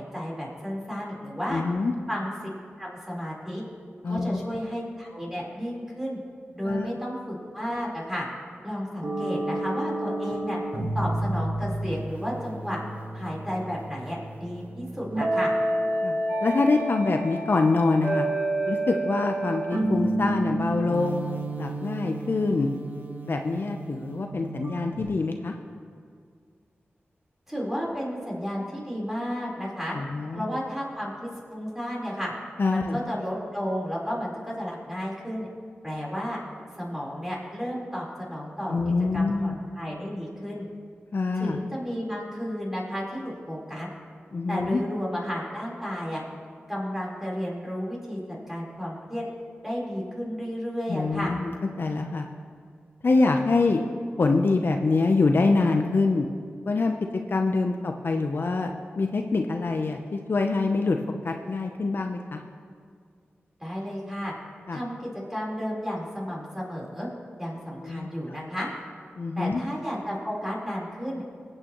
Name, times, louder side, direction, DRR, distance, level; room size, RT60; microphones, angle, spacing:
voice 1, 0.0-1.6 2.1-2.3 2.8-3.6 4.0-6.2 6.5-8.3 8.6-10.6 10.9-12.8 13.1-15.5 27.5-30.0 30.3-32.3 32.7-35.5 35.8-36.4 36.8-38.7 39.1-40.7 41.4-43.9 44.5-46.2 46.7-48.2 48.5-49.3 49.6-51.4 63.6-64.3 64.7-67.1 67.4-68.7 69.4-71.2, equal, 10° right, -5 dB, 4.0 m, -32 dB
voice 2, 1.5-1.9 4.0-4.6 6.7-6.9 9.0-9.1 16.0-18.3 18.7-22.7 23.2-25.5 29.9-30.6 32.6-33.0 38.7-39.6 41.1-41.6 44.3-44.8 50.9-51.5 51.8-52.3 53.0-53.8 54.2-56.3 56.7-56.9 57.3-61.0 61.2-62.4 64.7-64.8 67.8-68.4 69.2-69.6, left 3 dB, 60° left, 4 dB, 0.7 m, -25 dB
sound 1, 9.0-25.0, right 1 dB, 45° right, 1.2 m, -30 dB
25.0 x 8.8 x 3.0 m, 2.1 s
wide cardioid pair, 75°, 4 cm